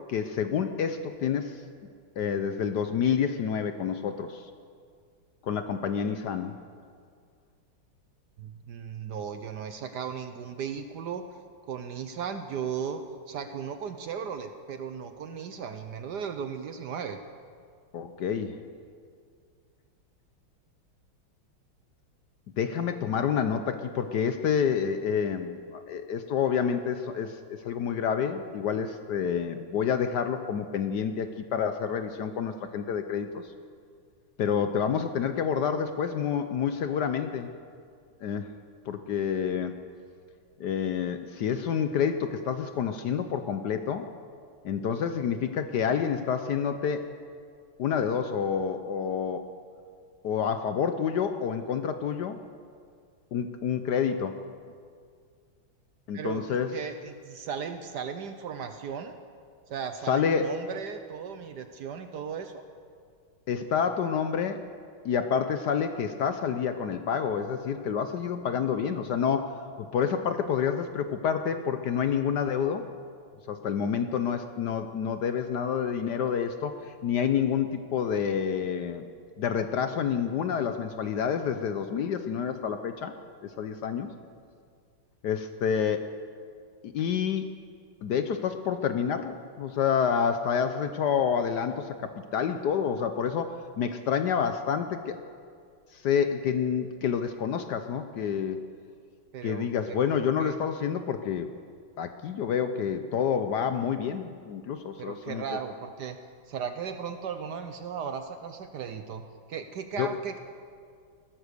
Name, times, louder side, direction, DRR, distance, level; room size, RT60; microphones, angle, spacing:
voice 1, 0.1-1.6 2.2-4.5 5.4-6.5 17.9-18.6 22.6-33.5 34.4-37.5 38.2-38.5 38.9-39.8 40.6-44.1 44.6-47.1 47.8-49.5 50.2-52.4 53.3-54.4 56.1-56.7 60.1-60.5 63.5-64.6 65.0-72.8 73.5-79.1 79.4-83.1 83.4-84.1 85.2-86.1 86.8-87.5 88.0-95.2 95.9-98.6 99.4-101.5 102.0-105.6 110.0-110.1, left 7 dB, 65° left, 8 dB, 1.1 m, -28 dB
voice 2, 8.4-11.2 11.7-17.2 56.1-59.2 59.7-62.6 99.3-100.1 100.4-100.6 105.0-106.2 106.5-109.2 109.5-110.4, right 7 dB, 65° right, 8 dB, 1.1 m, -36 dB
16.0 x 13.0 x 6.7 m, 2.2 s
omnidirectional pair, 2.3 m